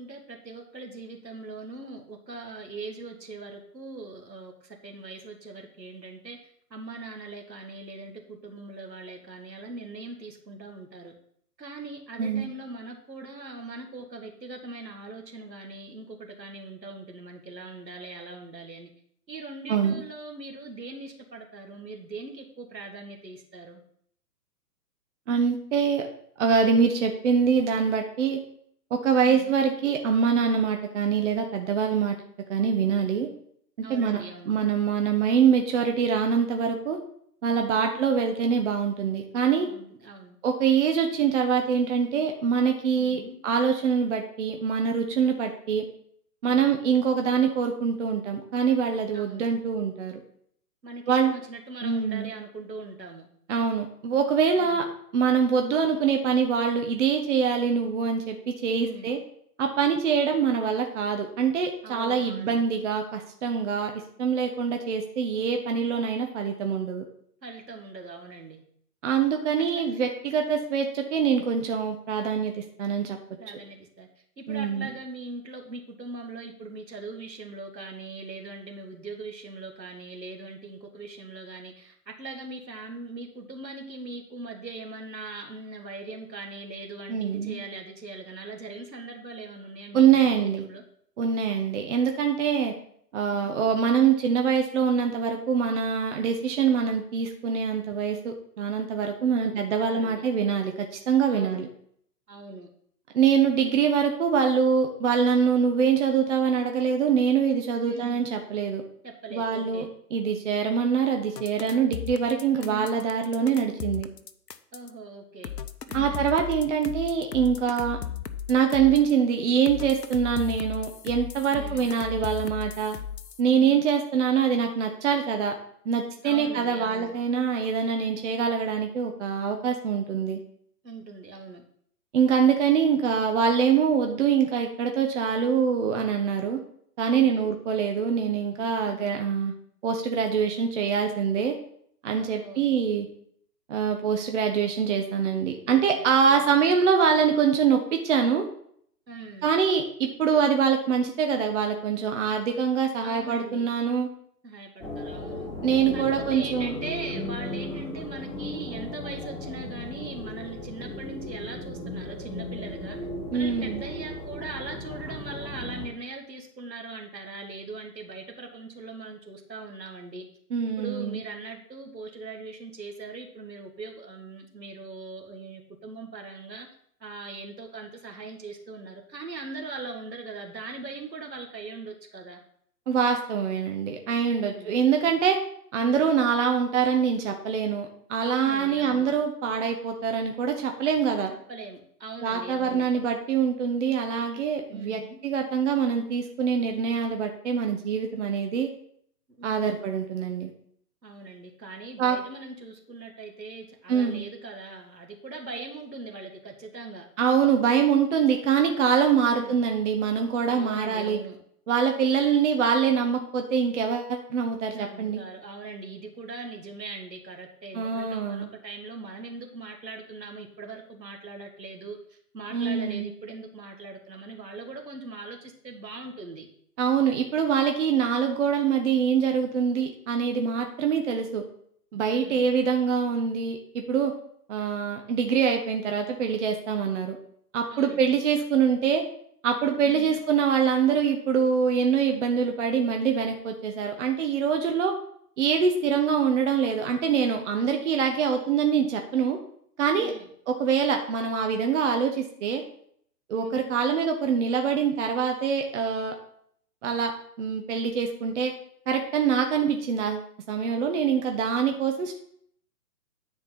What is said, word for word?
అంటే ప్రతి ఒక్కళ్ళ జీవితంలోనూ ఒక ఏజ్ వచ్చే వరకు ఆహ్, ఒక సర్టెన్ వయసు వచ్చే వరకు ఏంటంటే, అమ్మా నాన్నలే కానీ, లేదంటే కుటుంబంలో వాళ్ళే కానీ, అలా నిర్ణయం తీసుకుంటా ఉంటారు. కానీ అదే హ్మ్. టైంలో మనకు కూడా మనకు ఒక వ్యక్తిగతమైన ఆలోచన గానీ, ఇంకొకటి కానీ ఉంటా ఉంటుంది. మనకిలా ఉండాలి, అలా ఉండాలి అని. ఈ అవును. రెండిటిలో మీరు దేన్ని ఇష్టపడతారు? మీరు దేనికి ఎక్కువ ప్రాధాన్యత ఇస్తారు? అంటే ఆహ్, అది మీరు చెప్పింది దాన్ని బట్టి ఒక వయసు వరకి అమ్మా, నాన్న మాట కానీ, లేదా పెద్దవాళ్ళ మాట కానీ వినాలి. అంటే మన అవునండి. అవును. మన మన మైండ్ మెచ్యూరిటీ రానంత వరకు వాళ్ళ బాటలో వెళ్తేనే బావుంటుంది. కానీ బావుంటుంది. అవును. ఒక ఏజొచ్చిన తర్వాతేంటంటే, మనకి హుహు. ఆలోచనలు బట్టి, మన రుచులను బట్టి, మనం ఇంకొక దాన్ని కోరుకుంటూ ఉంటాం. కానీ వాళ్ళది అవును. వద్దంటూ ఉంటారు. వాళ్ళు మనకిష్టం వచ్చినట్టు మనం హ్మ్. ఉండాలి అనుకుంటూ ఉంటాము. అవును. ఒకవేళ అవును. మనం వద్దు అనుకునే పని వాళ్ళు ఇదే చేయాలి నువ్వు అని చెప్పి హ్మ్. చేయిస్తే, ఆ పని చేయడం మన వల్ల కాదు. అంటే చాలా అవును. అవును. ఇబ్బందిగా, కష్టంగా, ఇష్టం లేకుండా చేస్తే ఏ పనిలోనైనా ఫలితముండదు. ఫలితం ఉండదు. అవునండి. అందుకని అట్లా వ్యక్తిగత స్వేచ్ఛకే నేను కొంచెం ప్రాధాన్యత ఇస్తానని చెప్పొచ్చు. ప్రాధాన్యత ఇస్తారు. ఇప్పుడు హ్మ్. అట్లాగా మీ ఇంట్లో, మీ కుటుంబంలో ఇప్పుడు మీ చదువు విషయంలో కానీ, లేదు అంటే మీ ఉద్యోగ విషయంలో కానీ, లేదు అంటే ఇంకొక విషయంలో గానీ, అట్లాగా మీ ఫ్యామ్ మీ కుటుంబానికి మీకు మధ్య ఏమన్నా హ్మ్, వైర్యం కానీ, లేదు అంటే ఇది హ్మ్. చేయాలి, అది చేయాలి గాని, అలా జరిగిన సందర్భాలేమన్నా ఉన్నాయా మీ నిజ ఉన్నాయండి. జీవితంలో? ఉన్నాయండి. ఎందుకంటే ఆహ్, హుహు. ఓహ్! మనం చిన్న వయసులో ఉన్నంత వరకు మన డెసిషన్ మనం తీసుకునేంత వయసు రానంత వరకు మనం వద్ పెద్దవాళ్ళ అవునండి. మాటే వినాలి. ఖచ్చితంగా అవును. వినాలి. అవును. నేను డిగ్రీ వరకు వాళ్ళు, వాళ్ళు నన్ను "నువ్వేం చదువుతావని" అడగలేదు. నేను ఇది హ్మ్. చదువుతానని చెప్పలేదు. చెప్పలేదు. వాళ్ళు ఓకే. ఇది చేరమన్నారు, అది చేరాను. డిగ్రీ వరకు ఇంక హుహు. వాళ్ళ దారిలోనే నడిచింది. ఓహో! ఓకే. ఆ హ్మ్. తర్వాతేంటంటే, ఇంకా నాకనిపించింది ఏం చేస్తున్నాను నేను? ఎంతవరకు హ్మ్. వినాలి వాళ్ళ మాట? నేనేం హ్మ్. చేస్తున్నానో అది నాకు నచ్చాలి కదా! నచ్చితేనే కదా అవునండి. అవును. వాళ్ళకైనా ఏదైనా నేను చేయగలగడానికి ఒక అవకాశం ఉంటుంది. ఉంటుంది. అవును. ఇంకందుకని ఇంకా వాళ్ళేమో వద్దు ఇంకా ఇక్కడితో చాలు అనన్నారు. కానీ నేను హుహు. ఊరుకోలేదు. నేనింకా గ్రా ఆహ్, పోస్ట్ గ్రాడ్యుయేషన్ చేయాల్సిందే అని ఓహో! చెప్పి ఆహ్, పోస్ట్ గ్రాడ్యుయేషన్ చేశానండి. అంటే ఆ ఓకే. సమయంలో వాళ్ళని కొంచెం నొప్పిచ్చాను. హ్మ్. కానీ ఇప్పుడు అది వాళ్ళకి మంచిదే గదా! వాళ్ళకి కొంచెం ఆర్థికంగా అవునండి. సహాయపడుతున్నాను. సహాయపడతారు. అవును. నేను కూడా కాకపోతే కొంచెం ఏంటంటే, వాళ్ళేంటంటే మనకి ఎంత వయసొచ్చినా గానీ, మనల్ని చిన్నప్పటి నుంచి ఎలా చూస్తున్నారో చిన్న పిల్లలుగా, మనల్ని హ్మ్. పెద్దయ్యాక కూడా అలా చూడడం వల్ల అలా నిర్ణయాలు తీసుకున్నారు అంటారా? లేదు అంటే బయట ప్రపంచంలో మనం చూస్తా ఉన్నామండి. హ్మ్. ఇప్పుడు హ్మ్. మీరన్నట్టు పోస్ట్ గ్రాడ్యుయేషన్ చేశారు. ఇప్పుడు మీరు ఉపయోగ హ్మ్. మీరు ఈ కుటుంబం పరంగా ఆహ్, ఎంతో కొంత సహాయం చేస్తూ ఉన్నారు. కానీ అందరూ అలా ఉండరు గదా! దాని భయం కూడా వాళ్ళకయ్యుండొచ్చు కదా! వాస్తవమేనండి. అయ్యుండొచ్చు. హ్మ్. ఎందుకంటే అందరూ నాలా ఉంటారని నేను చెప్పలేను. అలా అవునండి. అని అవును. అందరూ పాడైపోతారని కూడా చెప్పలేం గదా! చెప్పలేము. అవునండి. అవును. వాతావరణాన్ని బట్టి ఉంటుంది. అలాగే హుహు. వ్యక్తిగతంగా మనం తీసుకునే నిర్ణయాలు బట్టే మన జీవితం అనేది హ్మ్. ఆధారపడి ఉంటుందండి. అవునండి. కానీ కా బయట మనం చూసుకున్నట్టయితే చ అలా హ్మ్. లేదు కదా! అది కూడా భయముంటుంది వాళ్ళకి ఖచ్చితంగా. అవును. భయముంటుంది. కానీ కాలం హ్మ్. మారుతుందండి. మనం కూడా అవునండి. మారాలి. అవును. వాళ్ళ పిల్లల్ని వాళ్ళే నమ్మకపోతే ఇంకెవరు నమ్ముతారు చెప్పండి? నమ్ముతారు. అవునండి. ఇది కూడా నిజమే అండి. కరెక్టే. ఎందుకంటే ఆ! ఒకానొక టైంలో మనమెందుకు మాట్లాడుతున్నాము, ఇప్పటివరకు మాట్లాడట్లేదు, హ్మ్. మాట్లాడలేదు, ఇప్పుడెందుకు మాట్లాడుతున్నామని వాళ్ళు గూడా కొంచెం ఆలోచిస్తే బావుంటుంది. అవును. ఇప్పుడు వాళ్ళకి నాలుగు గోడల మధ్య ఏం జరుగుతుంది అనేది మాత్రమే తెలుసు. బయట హ్మ్. ఏ విధంగా ఉంది ఇప్పుడు ఆహ్, డిగ్రీ అయిపోయిన తర్వాత పెళ్లి చేస్తామన్నారు. అప్పుడు అవునండి. పెళ్లి చేసుకొనుంటే, అప్పుడు పెళ్లి హ్మ్. చేసుకున్న వాళ్ళందరూ ఇప్పుడు ఎన్నో ఇబ్బందులు పడి మళ్ళీ వెనక్కొచ్చేసారు. అంటే ఈ రోజుల్లో ఏది స్థిరంగా ఉండడం లేదు. అంటే నేను అందరికీ ఇలాగే అవుతుందని నేను చెప్పను. కానీ హ్మ్. ఒకవేళ మనం ఆ విధంగా ఆలోచిస్తే ఒకరి హ్మ్. కాళ్ళ మీద ఒకరు నిలబడిన తర్వాతే ఆహ్, అలా హ్మ్. పెళ్లి చేసుకుంటే కరెక్ట్ అని నాకనిపిచ్చింది ఆ సమయంలో. నేనింక దాని కోసం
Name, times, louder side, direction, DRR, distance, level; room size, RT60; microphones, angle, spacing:
voice 1, 0.0-11.1 11.6-18.9 19.3-23.8 29.2-29.6 33.8-34.6 37.6-38.0 39.6-40.4 42.9-43.4 46.4-46.8 49.1-49.5 50.8-53.3 54.6-54.9 58.7-59.1 61.8-62.6 67.4-68.6 69.7-69.8 73.4-74.1 74.4-90.8 99.2-100.2 101.3-101.7 102.3-102.7 107.8-108.3 109.0-109.9 112.5-112.9 114.7-115.5 115.9-116.3 121.5-121.9 123.5-123.9 126.2-127.1 130.8-131.6 137.1-137.5 138.8-139.2 142.1-142.7 145.6-146.7 149.1-149.5 153.0-153.7 154.4-155.5 155.9-163.0 163.3-170.3 170.8-176.7 177.0-182.4 184.3-184.8 188.2-189.1 191.5-192.9 194.7-195.2 199.3-199.7 201.0-207.1 209.2-209.6 210.5-211.4 214.7-226.5 232.1-232.5 237.7-238.2 239.8-240.2 249.9-250.3 253.4-253.8, right 3 dB, 85° right, 3 dB, 1.9 m, -40 dB
voice 2, 19.7-20.0 25.3-26.1 26.4-28.4 28.9-32.2 32.5-33.3 33.8-37.0 37.4-39.7 40.4-45.8 46.4-50.2 51.1-51.3 51.8-52.3 53.5-54.8 55.1-59.2 59.6-63.9 64.2-67.0 69.0-73.2 74.5-74.9 87.1-87.6 89.9-90.6 91.2-92.7 93.1-101.7 103.1-108.8 109.3-109.8 110.1-114.1 115.9-118.0 118.5-123.0 123.4-125.5 125.8-130.4 132.1-136.6 137.0-139.5 139.8-141.5 142.0-143.1 143.7-148.4 149.4-154.1 155.6-156.8 163.3-163.8 170.5-171.2 182.9-185.4 185.7-191.3 192.2-198.7 199.4-200.5 202.0-202.2 203.9-204.2 207.2-211.2 211.7-215.2 217.7-218.5 222.5-223.1 226.8-231.4 231.9-233.6 233.9-234.1 234.5-237.2 237.5-239.0 239.4-244.9 245.4-249.4 249.8-250.1 250.5-252.6 253.3-256.1 256.8-257.1 257.4-258.5 258.9-262.2, right 7 dB, 45° right, 3 dB, 1.2 m, -24 dB
sound 1, 111.4-114.9 115.4-119.1 119.7-123.4, left 9 dB, 75° left, 0.8 m, -36 dB
sound 2, 154.8-165.9, left 1 dB, 5° left, 0.8 m, -36 dB
9.8 x 4.6 x 5.7 m, 0.65 s
figure-of-eight pair, 130°, 50 cm